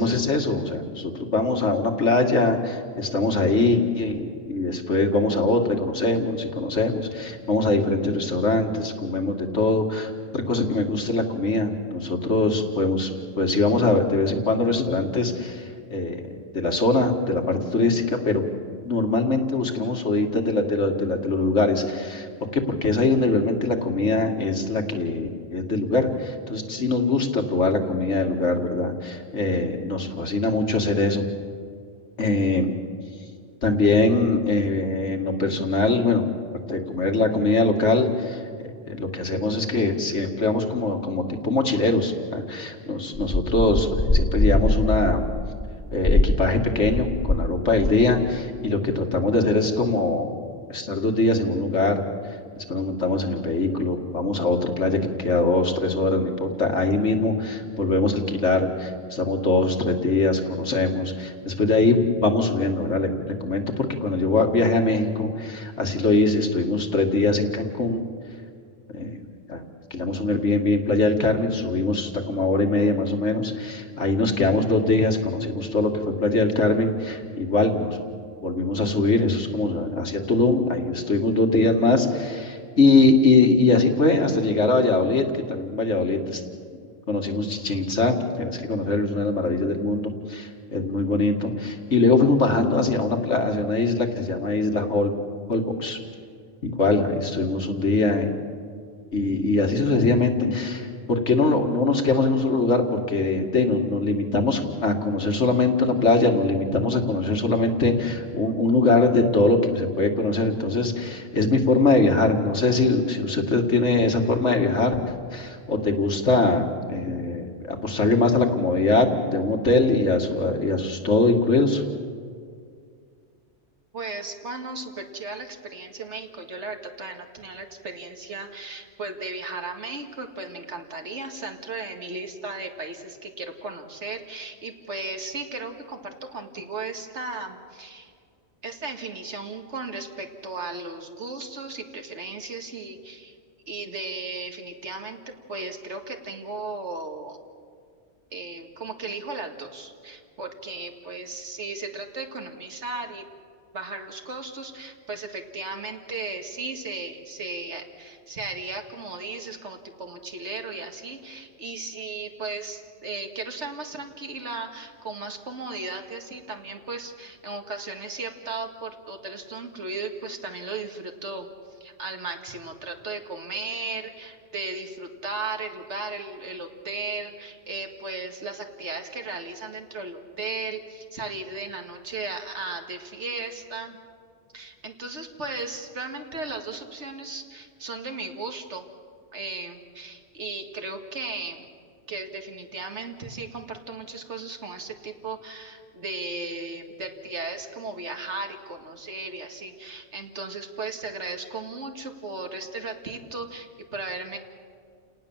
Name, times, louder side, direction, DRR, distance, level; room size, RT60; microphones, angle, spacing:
voice 1, 0.0-13.1 13.4-16.2 16.5-18.4 18.8-31.3 32.2-32.7 33.6-36.3 36.7-38.4 38.9-45.2 45.9-50.4 50.7-52.1 52.6-63.1 63.4-68.0 68.9-69.6 69.9-78.0 78.4-86.4 87.1-95.1 95.5-96.0 96.6-98.3 99.1-115.0 115.3-121.8, left 3 dB, 80° left, 3 dB, 2.3 m, -22 dB
sound 1, 43.2-47.5 47.8-48.2, left 2 dB, 20° left, 0.7 m, -22 dB
voice 2, 123.9-138.1 138.6-143.4 143.7-147.4 148.3-153.2 153.7-171.5 171.8-184.0 184.5-188.9 189.3-191.7 192.1-204.4, right 3 dB, 75° right, 4 dB, 2.2 m, -36 dB
29.5 x 18.5 x 7.3 m, 2.2 s
omnidirectional pair, 1.2 m